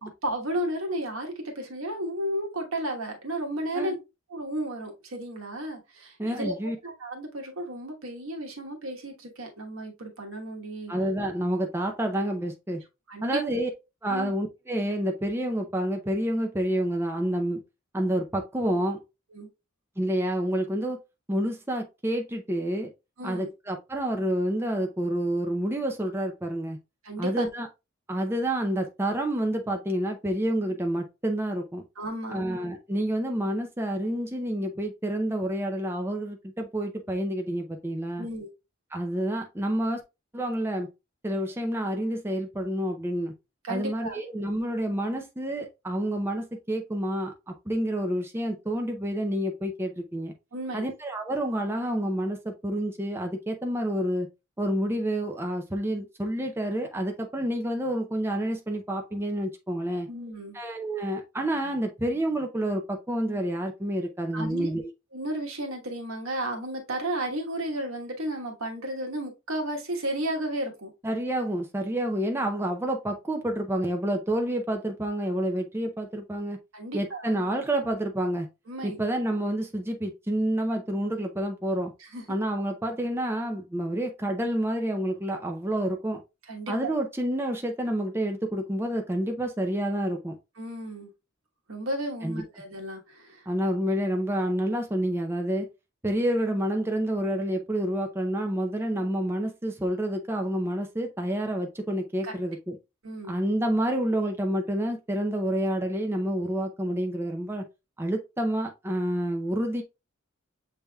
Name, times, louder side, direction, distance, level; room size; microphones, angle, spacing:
voice 1, 0.0-4.0 4.3-6.5 6.8-10.9 13.1-13.4 14.1-14.3 19.3-19.5 23.2-23.5 27.0-27.5 32.0-32.4 38.2-38.5 43.6-44.2 50.5-50.9 60.1-60.6 64.3-64.7 65.1-70.9 76.7-77.4 78.7-79.0 82.0-82.2 86.5-86.9 90.6-91.1 91.7-93.5 102.2-102.3 103.0-103.4, right 1 dB, 90° right, 1.3 m, -33 dB
voice 2, 6.2-6.8 10.9-12.8 13.2-13.7 14.0-17.6 17.9-19.0 20.0-21.0 21.3-22.9 23.2-26.8 27.2-27.7 28.1-31.8 32.3-38.3 38.9-40.0 40.3-40.9 41.2-43.3 43.7-47.3 47.7-50.3 50.7-54.3 54.6-60.1 60.5-64.9 71.0-76.6 76.9-78.5 78.8-81.9 82.3-86.2 86.7-90.4 92.2-92.4 93.5-95.7 96.0-102.8 103.3-107.6 108.0-109.8, right 1 dB, 10° right, 0.5 m, -28 dB
6.7 x 3.4 x 2.3 m
head